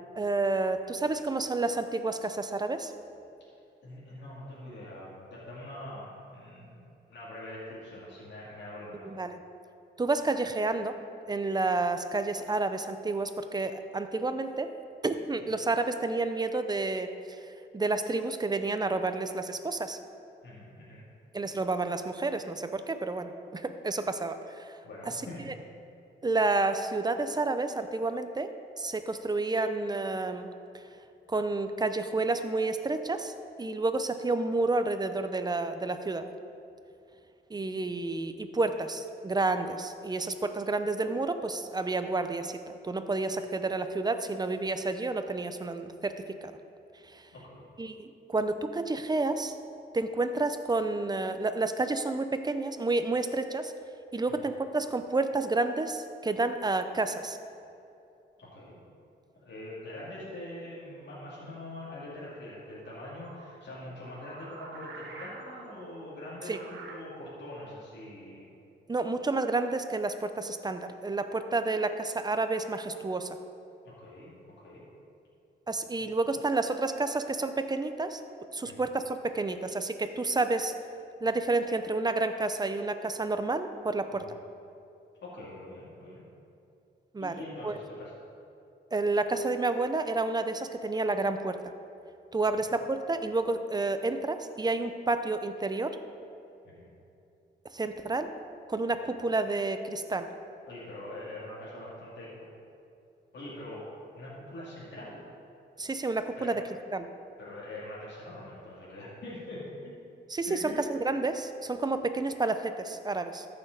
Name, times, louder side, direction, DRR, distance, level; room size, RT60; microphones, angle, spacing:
voice 1, 0.2-2.9 9.0-9.4 10.0-11.0 11.3-14.7 15.0-17.1 17.4-20.0 21.3-24.8 25.1-25.2 26.2-30.5 31.3-33.3 33.6-36.3 37.5-46.5 47.0-47.3 47.8-49.5 49.9-53.7 54.1-57.4 66.5-66.6 68.9-73.4 75.7-78.2 78.5-80.7 81.2-84.3 87.1-87.7 88.9-91.6 92.3-96.0 97.7-98.3 98.7-100.3 105.8-106.6 106.9-107.1 110.3-113.5, right 3 dB, 20° right, 9 dB, 0.7 m, -30 dB
voice 2, 3.8-9.1 20.4-21.0 24.8-25.4 47.3-47.7 54.3-54.4 58.4-58.8 59.3-68.5 73.8-74.8 78.6-78.8 85.2-86.2 87.2-88.1 92.5-92.6 96.6-96.9 100.7-102.5 103.3-103.9 104.1-105.2 106.4-106.6 107.4-109.7 110.4-110.8, left 1 dB, 65° left, -8 dB, 2.6 m, -43 dB
sound 1, 60.1-67.0, right 3 dB, 70° right, 1.2 m, -49 dB
13.5 x 6.7 x 4.0 m, 2.6 s
cardioid pair, 80°, 19 cm